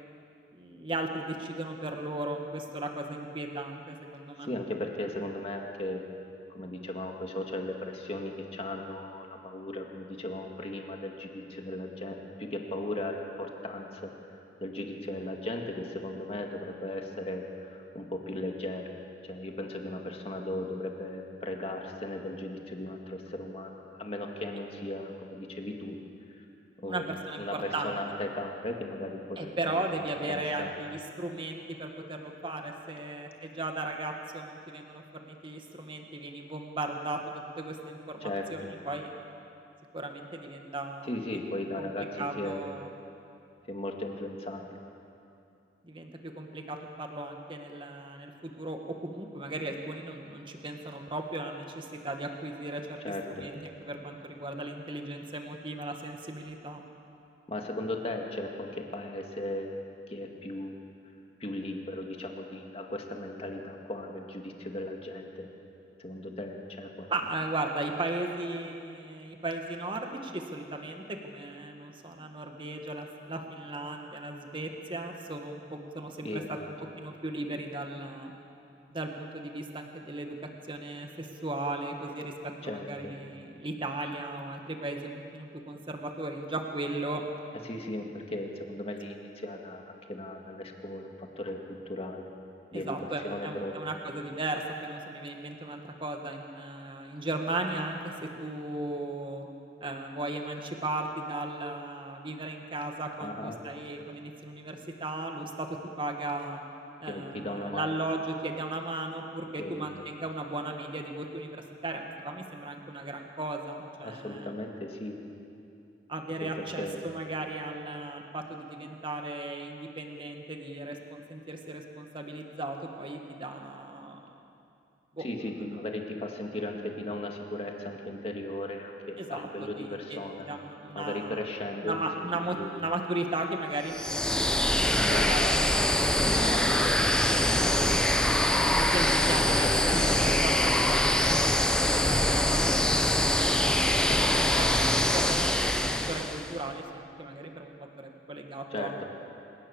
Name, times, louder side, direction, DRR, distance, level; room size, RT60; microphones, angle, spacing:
voice 1, 0.5-4.5 26.9-27.9 29.4-39.1 39.9-41.4 41.8-42.9 45.8-52.8 53.4-56.8 67.1-76.4 76.7-78.3 78.9-80.4 80.7-82.3 82.6-87.2 92.7-98.1 98.4-99.5 99.8-105.7 106.0-106.6 107.0-114.5 116.1-124.3 125.1-125.5 129.2-129.5 129.8-130.2 130.5-131.3 131.8-134.5 134.8-135.7 136.2-137.0 138.7-144.0 144.6-144.7 145.1-145.7 146.1-149.0, right 2 dB, 30° right, 3 dB, 1.8 m, -36 dB
voice 2, 4.5-6.0 6.5-18.9 19.2-26.0 26.3-26.4 26.8-29.8 30.3-30.8 38.2-38.7 41.0-42.7 43.7-44.9 53.0-53.5 57.5-60.8 61.4-65.5 66.0-67.1 76.2-76.7 82.6-83.2 87.6-91.6 91.9-92.3 92.7-93.7 103.2-103.6 107.0-107.9 109.6-109.9 114.0-115.2 116.4-117.0 125.2-130.5 131.0-132.3 132.5-132.7 135.0-135.5 136.2-138.0 139.2-139.3 139.6-140.2 144.0-144.8 148.7-149.0, left 1 dB, 35° left, 2 dB, 2.1 m, -37 dB
sound 1, 133.9-146.6, left 1 dB, 5° left, 0.7 m, -24 dB
26.5 x 17.5 x 7.2 m, 2.6 s
head